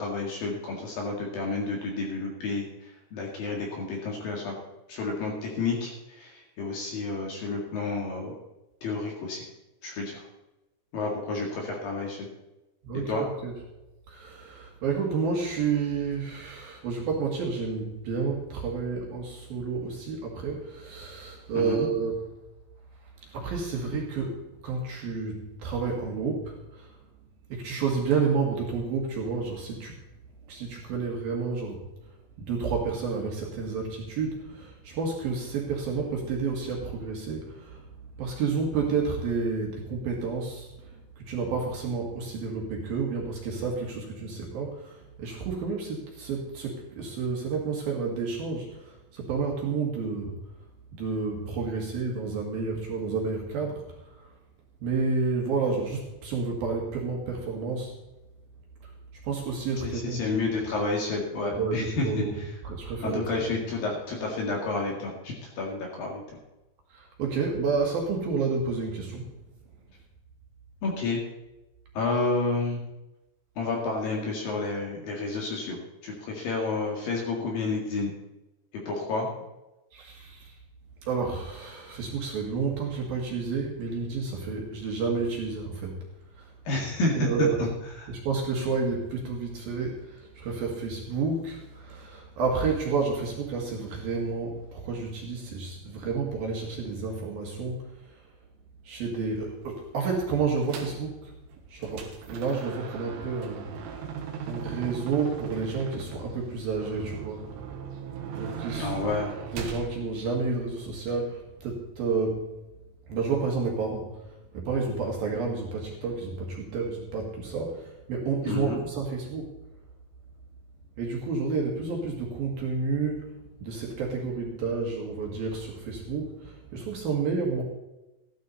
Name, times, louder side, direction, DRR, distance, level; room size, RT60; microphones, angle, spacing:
voice 1, 0.0-4.5 4.9-8.3 8.8-9.4 9.8-10.2 10.9-12.3 12.9-13.2 21.5-21.9 59.8-62.5 63.0-66.4 70.8-71.2 71.9-72.8 73.6-78.1 78.9-79.3 86.6-87.7 88.0-88.1 108.7-109.3 118.5-118.8, left 3 dB, 55° left, -1 dB, 3.3 m, -30 dB
voice 2, 12.8-13.5 14.1-22.1 23.3-26.9 27.5-29.9 30.5-31.8 32.4-37.8 38.2-40.7 41.2-50.4 50.9-54.0 54.8-57.9 59.2-60.5 61.5-62.3 62.6-63.3 63.5-63.6 66.9-69.3 79.9-80.5 81.1-86.0 86.4-86.5 87.2-87.6 88.1-97.9 98.8-101.3 101.7-103.9 104.5-107.5 108.3-108.9 109.4-112.5 113.1-114.1 114.5-119.5 121.0-127.6, right 4 dB, 55° right, 0 dB, 3.3 m, -30 dB
sound 1, 100.7-101.0 101.5-109.9, right 7 dB, 90° right, 4.1 m, -38 dB
14.5 x 12.5 x 4.1 m, 0.99 s
omnidirectional pair, 5.6 m